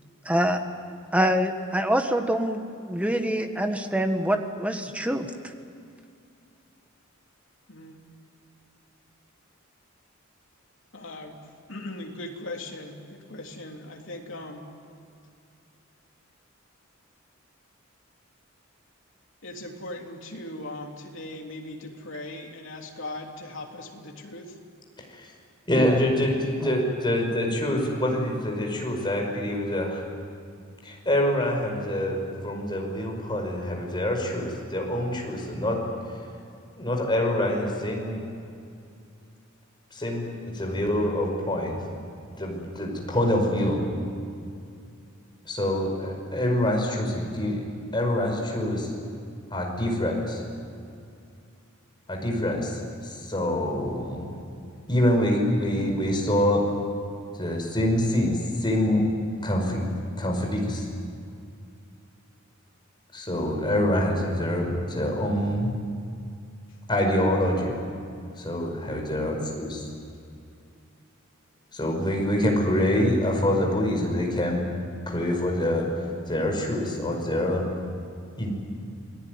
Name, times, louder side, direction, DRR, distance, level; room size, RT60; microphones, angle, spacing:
voice 1, 0.2-0.6 1.1-5.3 25.7-26.0 26.6-26.7, equal, 5° right, 6 dB, 1.5 m, -25 dB
voice 2, 7.7-8.0 10.9-11.4 11.7-14.7 19.4-24.6 68.8-69.1, left 2 dB, 65° left, 1 dB, 3.4 m, -39 dB
voice 3, 25.7-30.0 30.8-35.8 36.8-38.2 39.9-41.8 42.4-43.8 45.4-47.6 47.9-48.9 49.5-50.4 52.1-54.3 54.9-56.6 57.4-59.1 59.4-59.9 60.2-60.9 63.1-65.7 66.9-67.8 68.4-69.9 71.7-74.6 75.1-75.9 76.3-77.6 78.4-78.5, left 1 dB, 20° left, 1 dB, 5.4 m, -25 dB
28.5 x 19.0 x 9.6 m, 2.4 s
head